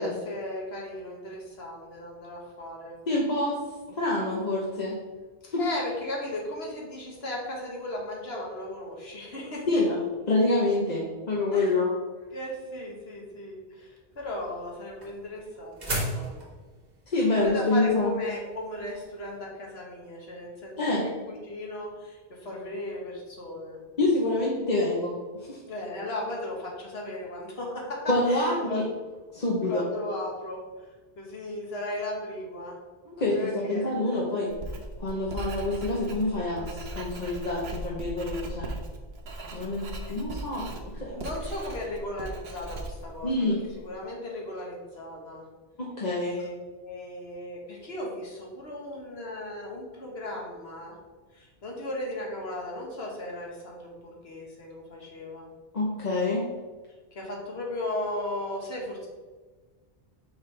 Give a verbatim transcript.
Essere carino, interessante da andare a fare. Sì, un po' strano forse. Eh, perché capito, è come se dici stai a casa di quella a mangiare ma non la conosci. Sì, no, praticamente, proprio quello. Eh sì, sì, sì. Però sarebbe interessante farlo. Sì, beh, Pure da fare come possibilità. home restaurant a casa mia, cioè nel senso che Eh, io cucino e far venire le persone. io sicuramente vengo. Bene, allora poi te lo faccio sapere quando, Quando apri, quando, subito. quando apro, così sarai la prima. Comunque sto Perché pensando uno poi quando fanno queste cose come fai a sponsorizzarti tra virgolette? Cioè, non, non lo so. Cioè. non so come è regolarizzata questa cosa, Mm, perché sicuramente è regolarizzata. ok. E- e- perché io ho visto pure un, un programma, non ti vorrei dire una cavolata, non so se era Alessandro Borghese che lo faceva, Ok. che ha fatto proprio, sai, forse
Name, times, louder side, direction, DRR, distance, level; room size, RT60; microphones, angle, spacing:
voice 1, 0.0-3.0 5.6-9.8 11.5-11.7 12.3-16.4 17.3-23.8 25.7-28.8 29.7-30.9 31.2-32.8 33.2-34.2 40.5-40.6 41.1-43.5 43.8-45.4 46.2-46.5 46.8-51.0 51.3-55.5 57.1-59.1, left 1 dB, 70° left, -2 dB, 1.7 m, -36 dB
voice 2, 3.1-3.6 3.9-5.0 5.5-5.6 9.7-10.0 10.3-11.9 17.1-18.1 20.8-21.0 24.0-25.1 25.5-25.6 28.1-28.8 29.3-29.8 33.1-34.5 35.0-38.7 39.5-41.2 43.2-43.6 45.8-46.4 55.7-56.5, left 2 dB, 45° left, -4 dB, 1.0 m, -26 dB
sound 1, 14.1-19.3, right 1 dB, 40° right, 1.4 m, -36 dB
Writing, 34.5-43.9, right 1 dB, 70° right, 1.0 m, -38 dB
5.7 x 5.4 x 3.3 m, 1.4 s
omnidirectional pair, 1.1 m